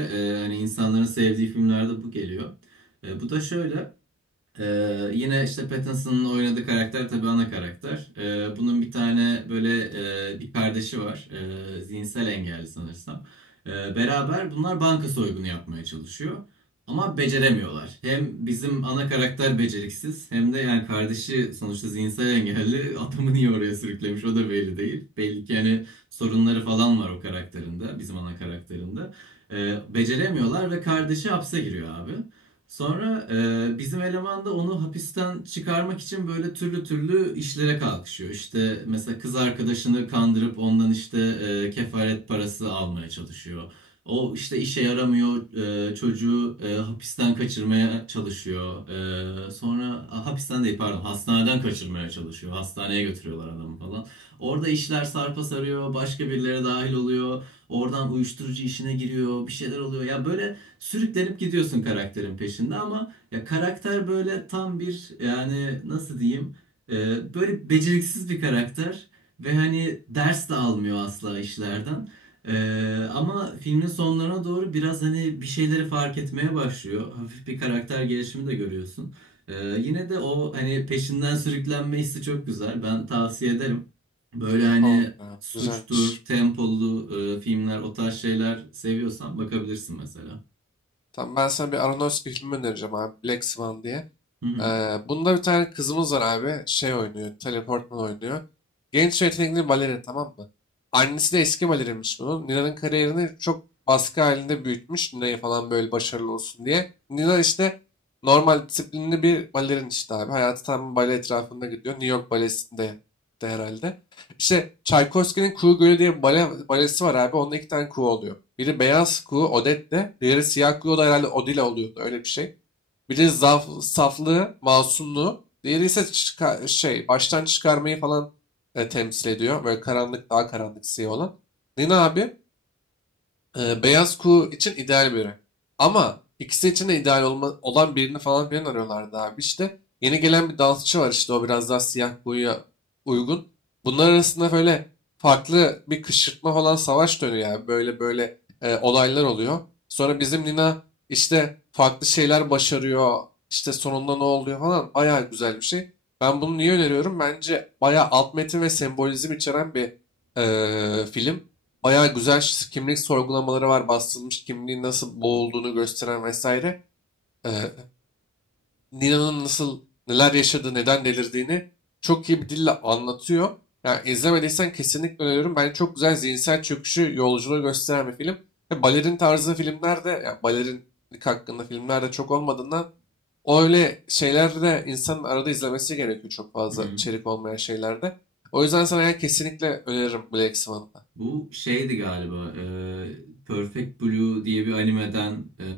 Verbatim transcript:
Ee, hani insanların sevdiği filmlerde bu geliyor. Ee, bu da şöyle. Ee, yine işte Pattinson'ın oynadığı karakter tabii ana karakter. Ee, bunun bir tane böyle e, bir kardeşi var. Ee, zihinsel engelli sanırsam. Ee, beraber bunlar banka soygunu yapmaya çalışıyor. Ama beceremiyorlar. Hem bizim ana karakter beceriksiz hem de yani kardeşi sonuçta zihinsel engelli adamı niye oraya sürüklemiş o da belli değil. Belli ki hani sorunları falan var o karakterinde, bizim ana karakterinde. Ee, beceremiyorlar ve kardeşi hapse giriyor abi. Sonra e, bizim eleman da onu hapisten çıkarmak için böyle türlü türlü işlere kalkışıyor. İşte mesela kız arkadaşını kandırıp ondan işte e, kefaret parası almaya çalışıyor. O işte işe yaramıyor, e, çocuğu e, hapisten kaçırmaya çalışıyor. E, sonra a, hapisten değil pardon hastaneden kaçırmaya çalışıyor. Hastaneye götürüyorlar adamı falan. Orada işler sarpa sarıyor, başka birileri dahil oluyor. Oradan uyuşturucu işine giriyor, bir şeyler oluyor. Ya böyle sürüklenip gidiyorsun karakterin peşinde ama ya karakter böyle tam bir yani nasıl diyeyim e, böyle beceriksiz bir karakter ve hani ders de almıyor asla işlerden. E, ama filmin sonlarına doğru biraz hani bir şeyleri fark etmeye başlıyor. Hafif bir karakter gelişimi de görüyorsun. E, yine de o hani peşinden sürüklenme hissi çok güzel. Ben tavsiye ederim. Böyle Oh hani be, suçtur, güzelmiş. tempolu e, filmler, o tarz şeyler seviyorsan bakabilirsin mesela. Tamam, ben sana bir Aronofsky filmi önereceğim abi. Black Swan diye. Hı hı. Ee, bunda bir tane kızımız var abi. Şey oynuyor. Natalie Portman oynuyor. Genç ve yetenekli bir balerin, tamam mı? Annesi de eski balerinmiş bunun. Nina'nın kariyerini çok baskı halinde büyütmüş. Nina'yı falan böyle başarılı olsun diye. Nina işte normal disiplinli bir balerin işte abi. Hayatı tam bale etrafında gidiyor. New York Balesi'nde de herhalde. İşte Tchaikovsky'nin Kuğu Gölü diye bir bale, balesi var abi. Onda iki tane kuğu oluyor. Biri beyaz kuğu Odette'le. Diğeri siyah kuğu, o da herhalde Odile oluyordu. Öyle bir şey. Biri zaf, saflığı, masumluğu. Diğeri ise çıka- şey baştan çıkarmayı falan e, temsil ediyor. Böyle karanlık, daha karanlık siyah olan. Nina abi e, beyaz kuğu için ideal biri. Ama ikisi için de ideal olma, olan birini falan filan arıyorlardı abi. İşte yeni gelen bir dansçı var, işte o biraz daha siyah kuğuya uygun. Bunlar arasında böyle farklı bir kışkırtma falan, savaş dönüyor yani. Böyle böyle e, olaylar oluyor. Sonra bizim Nina işte farklı şeyler başarıyor. İşte sonunda ne oluyor falan. Bayağı güzel bir şey. Ben bunu niye öneriyorum? Bence bayağı alt metin ve sembolizm içeren bir e, film. Bayağı güzel kimlik sorgulamaları var. Bastırılmış kimliğin nasıl boğulduğunu gösteren vesaire. E, Nina'nın nasıl neler yaşadığı, neden delirdiğini çok iyi bir dille anlatıyor. Yani izlemediysen kesinlikle öneriyorum. Bence çok güzel zihinsel çöküşü, yolculuğu gösteren bir film. Ve balerin tarzı filmlerde, yani balerinlik hakkında filmlerde çok olmadığından o öyle şeylerde insanın arada izlemesi gerekiyor, çok Hı fazla hı. içerik olmayan şeylerde. O yüzden sana yani kesinlikle öneririm Black Swan'ı. Bu şeydi galiba. e, Perfect Blue diye bir animeden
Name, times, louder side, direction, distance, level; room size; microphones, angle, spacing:
voice 1, 0.0-2.5 3.0-3.9 4.5-16.5 16.9-32.2 32.7-66.5 66.9-69.0 69.4-83.8 84.3-85.1 85.4-90.4 94.4-94.7 186.7-187.0 191.2-195.7, right 2 dB, 65° right, 0.7 m, -26 dB
voice 2, 85.6-86.2 91.2-94.0 94.6-98.4 98.9-100.3 100.9-103.6 103.9-106.8 107.1-107.7 108.2-112.9 113.4-113.9 114.4-122.5 123.1-125.3 125.6-128.3 128.7-131.3 131.8-132.3 133.5-135.3 135.8-136.1 136.5-139.7 140.0-142.6 143.1-143.4 143.8-144.8 145.2-148.3 148.6-149.6 149.9-150.7 151.1-151.5 151.7-153.2 153.5-155.8 156.2-159.9 160.4-161.4 161.8-166.7 167.4-167.7 168.9-169.8 170.1-171.6 172.0-173.5 173.8-178.4 178.7-180.8 181.2-182.9 183.5-188.1 188.5-190.8, left 3 dB, 20° left, 0.3 m, -22 dB
4.5 x 2.2 x 2.3 m
head